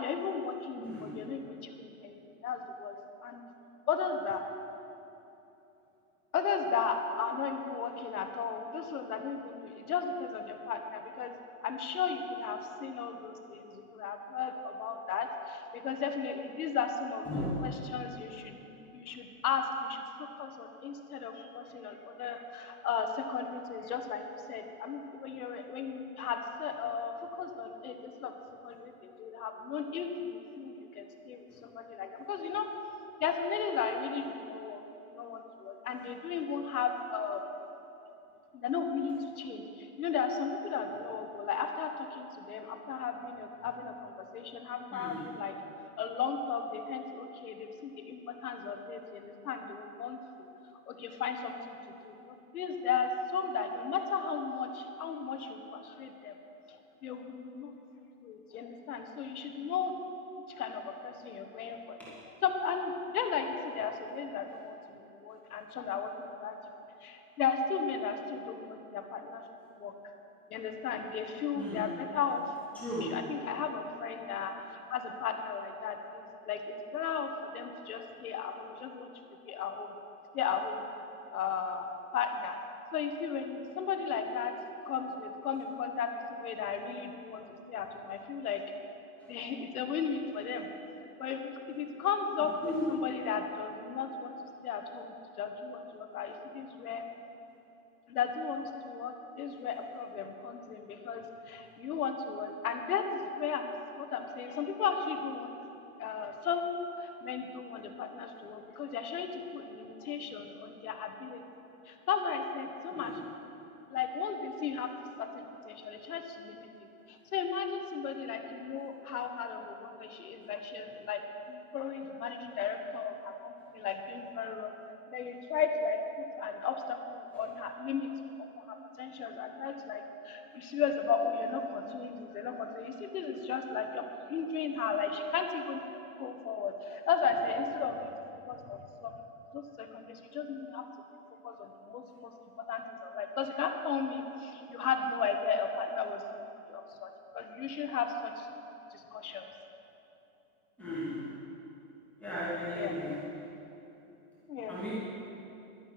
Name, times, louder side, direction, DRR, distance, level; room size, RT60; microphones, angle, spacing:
voice 1, 0.0-2.9 3.2-3.4 3.9-4.4 6.3-17.2 17.6-24.2 24.5-28.3 28.6-32.7 33.2-34.8 35.1-37.4 38.5-45.5 46.0-50.5 50.9-51.8 52.0-56.3 56.7-57.7 58.2-59.9 60.5-62.0 62.4-66.6 67.0-69.4 69.8-69.9 70.5-72.4 72.7-79.1 79.5-79.9 80.3-80.8 81.3-82.6 82.9-84.6 84.8-88.6 89.3-90.7 91.2-94.3 94.6-97.0 98.1-105.5 106.0-111.4 111.9-113.3 113.9-114.9 115.2-116.7 117.1-121.2 121.5-124.7 125.1-128.1 128.4-135.8 136.2-138.1 138.5-139.2 139.5-140.9 141.4-142.3 142.6-148.5 148.9-149.4 152.8-153.0 154.5-154.8, left 6 dB, 80° left, 5 dB, 1.5 m, -35 dB
voice 2, 0.8-1.2 17.2-17.6 44.9-45.3 71.5-71.8 72.7-73.1 92.6-92.9 112.9-113.2 150.8-151.2 152.2-153.2 154.7-154.9, left 1 dB, 5° left, -10 dB, 2.7 m, -36 dB
12.0 x 10.5 x 6.0 m, 2.9 s
supercardioid pair, 165°, 43 cm